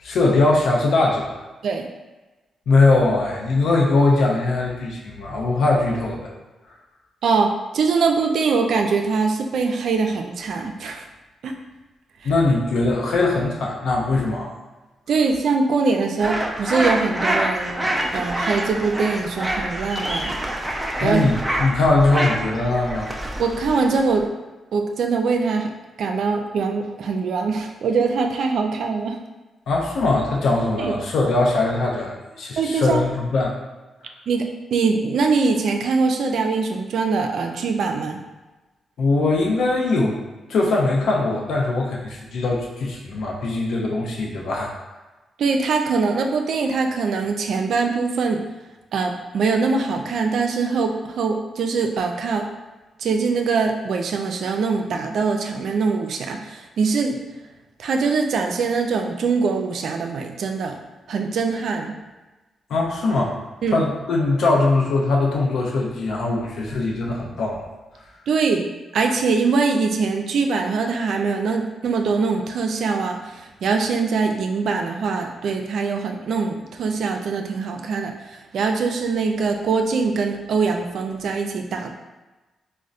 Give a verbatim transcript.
射雕侠之大者。对，没有哎，你可以给我讲一下它的剧情吗？我怕剧透的。哦，就是那部电影，我感觉他是被黑的很惨。那你觉得黑的很惨，那为什么？对，像过年的时候，不是有很多人呃黑这部电影说很烂嘛？然后那你你看完之后你觉得烂吗？我看完之后，我我真的为他感到冤很冤，我觉得他太好看了。啊，是吗？它讲什么的？射雕侠侣大者，对，就射雕像英雄传。你你，那你以前看过《射雕英雄传》的呃剧版吗？我应该有，就算没看过，但是我肯定是知道剧情的嘛，毕竟这个东西，对吧？对，他可能那部电影，他可能前半部分呃没有那么好看，但是后后就是呃靠接近那个尾声的时候，那种打斗的场面，那种武侠，你是他就是展现那种中国武侠的美，真的很震撼。啊，是吗？嗯。他，嗯，照这么说，他的动作设计，然后武学设计真的很棒。对，而且因为以前剧版的话，它还没有那那么多那种特效啊，然后现在银版的话，对它有很那种特效，真的挺好看的。然后就是那个郭靖跟欧阳锋在一起打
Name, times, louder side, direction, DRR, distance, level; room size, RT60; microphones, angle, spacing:
voice 1, 0.0-1.4 2.7-6.3 12.2-14.5 21.0-23.1 29.7-33.5 39.0-40.2 40.5-44.7 62.7-63.4 63.7-67.7, left 2 dB, 70° left, -2 dB, 0.6 m, -21 dB
voice 2, 7.2-11.0 11.4-11.5 15.1-17.9 18.1-20.3 21.0-21.2 23.4-24.3 24.7-25.7 26.0-29.2 30.8-30.9 32.6-33.0 34.3-34.4 34.7-38.2 45.4-48.4 48.9-52.5 53.0-57.2 57.8-60.8 61.1-62.0 63.6-63.8 68.3-68.6 68.9-81.9, right 4 dB, 70° right, 4 dB, 0.3 m, -22 dB
sound 1, 16.2-24.2, right 1 dB, 15° right, 0.6 m, -26 dB
4.0 x 2.1 x 2.4 m, 1.1 s
hypercardioid pair, 40°, 0 cm